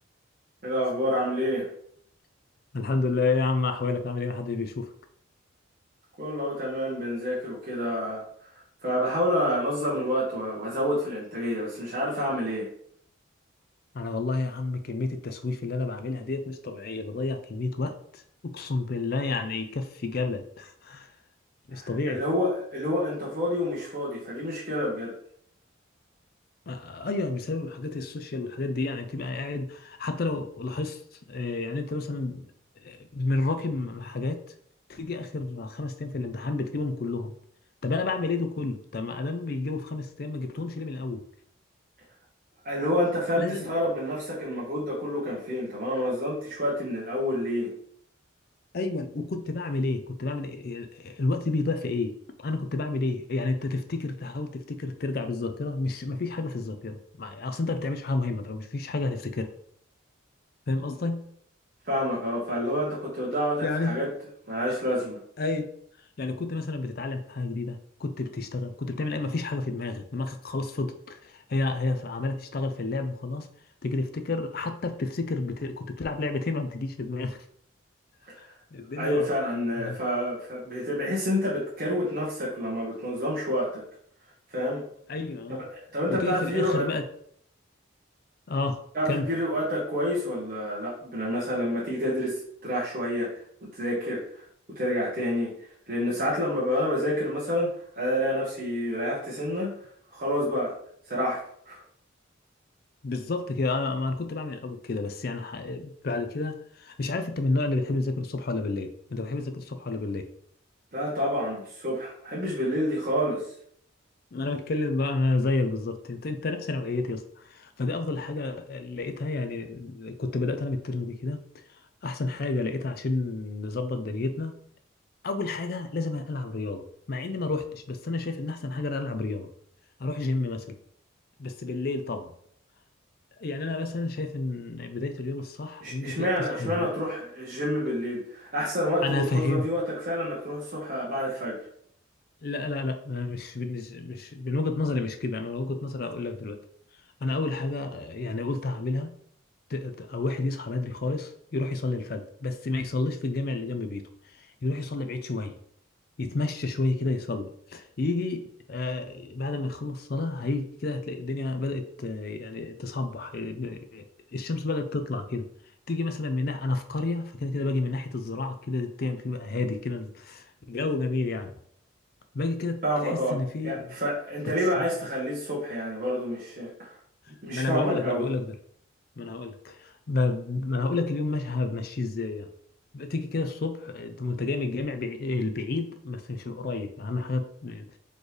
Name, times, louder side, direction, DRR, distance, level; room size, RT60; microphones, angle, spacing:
voice 1, 0.6-1.7 6.2-8.2 8.5-12.7 21.7-25.1 42.6-47.8 61.8-64.1 64.5-65.2 78.3-78.4 79.0-83.8 84.5-84.9 85.7-86.9 88.9-94.4 94.7-95.5 95.9-99.8 100.1-100.7 101.1-101.8 110.9-113.5 135.8-141.6 172.8-173.4 173.6-177.0 177.4-178.3, equal, 40° right, -8 dB, 1.1 m, -28 dB
voice 2, 2.7-4.9 13.9-21.1 21.7-22.2 26.7-31.0 31.3-32.5 32.8-34.4 34.9-37.3 37.8-41.2 43.4-43.7 48.7-59.5 60.7-61.2 63.6-64.0 65.4-65.7 66.2-73.5 73.8-77.4 78.4-79.3 79.8-80.0 85.1-85.7 86.1-87.1 88.5-89.3 103.0-110.3 114.3-121.4 122.0-124.6 125.2-129.5 130.0-130.8 131.4-132.3 133.4-136.9 139.0-139.6 142.4-146.6 147.2-149.1 149.7-155.6 156.2-164.1 164.3-165.5 165.9-171.5 172.3-173.9 174.7-174.9 177.5-178.5 179.2-182.5 182.9-187.9, left 3 dB, 45° left, 8 dB, 0.4 m, -30 dB
4.3 x 3.1 x 3.2 m, 0.65 s
head